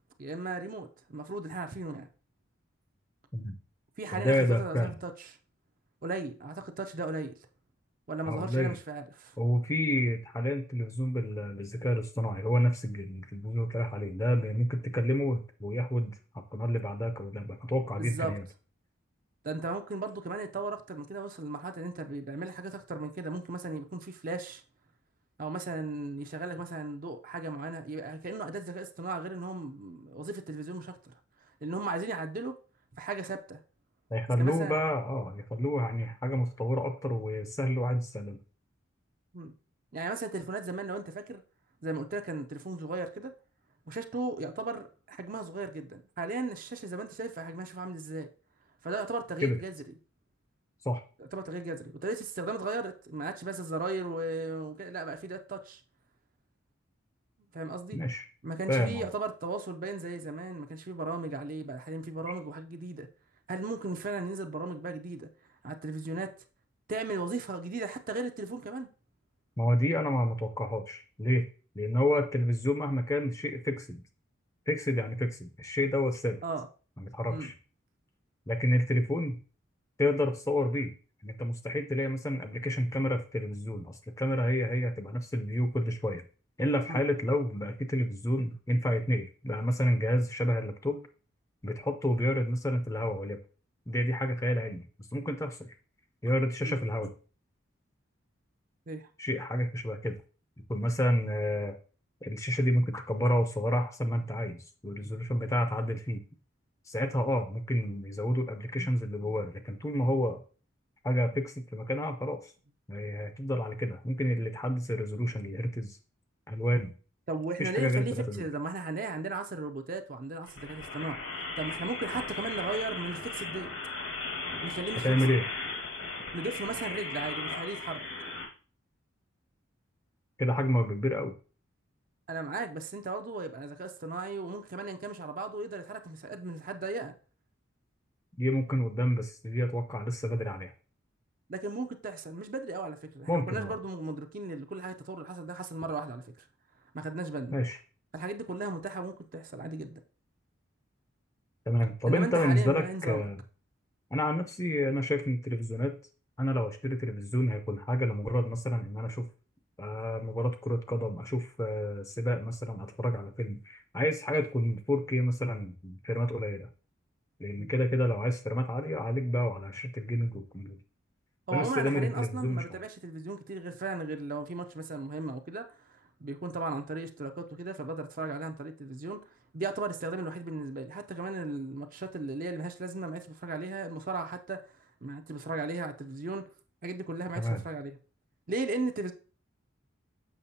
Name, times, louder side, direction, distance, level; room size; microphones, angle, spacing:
voice 1, 0.2-2.1 4.0-5.3 6.0-7.3 8.1-9.3 18.0-18.3 19.4-24.6 25.4-31.1 31.6-32.5 33.0-33.6 34.3-34.8 39.3-39.5 39.9-41.4 41.8-43.3 43.9-48.3 48.8-49.8 51.2-55.8 57.5-58.0 58.4-63.1 63.5-65.3 65.6-66.3 66.9-68.9 76.4-76.7 77.3-77.5 86.9-87.0 96.6-96.8 98.9-99.1 117.3-121.2 121.6-123.7 124.6-125.1 126.3-128.0 132.3-137.1 141.5-146.5 146.9-147.6 148.1-150.0 152.1-153.2 167.6-167.7 171.5-184.6 185.0-186.5 186.8-188.0 188.5-189.1, right 3 dB, 45° right, 0.5 m, -36 dB
voice 2, 4.1-4.9 8.3-8.8 9.4-16.1 16.5-18.4 34.1-38.4 49.4-49.6 50.8-51.0 57.9-58.3 58.7-59.1 69.6-71.5 71.7-74.0 74.7-76.4 77.0-77.5 78.5-79.4 80.0-80.9 81.2-86.2 86.6-91.0 91.6-93.4 93.9-94.9 95.1-95.7 96.2-97.1 99.2-100.2 100.7-101.8 102.2-106.2 106.9-110.4 111.0-112.5 112.9-116.0 116.5-116.9 117.6-118.4 125.0-125.4 130.4-131.3 138.4-140.7 143.3-143.7 147.5-147.8 151.7-153.4 154.1-156.0 156.4-159.3 159.8-166.7 167.4-170.8 171.5-172.8 187.4-187.6, equal, 15° left, 0.5 m, -29 dB
sound 1, 120.5-128.4, left 3 dB, 80° left, 1.6 m, -37 dB
7.1 x 5.9 x 2.8 m
head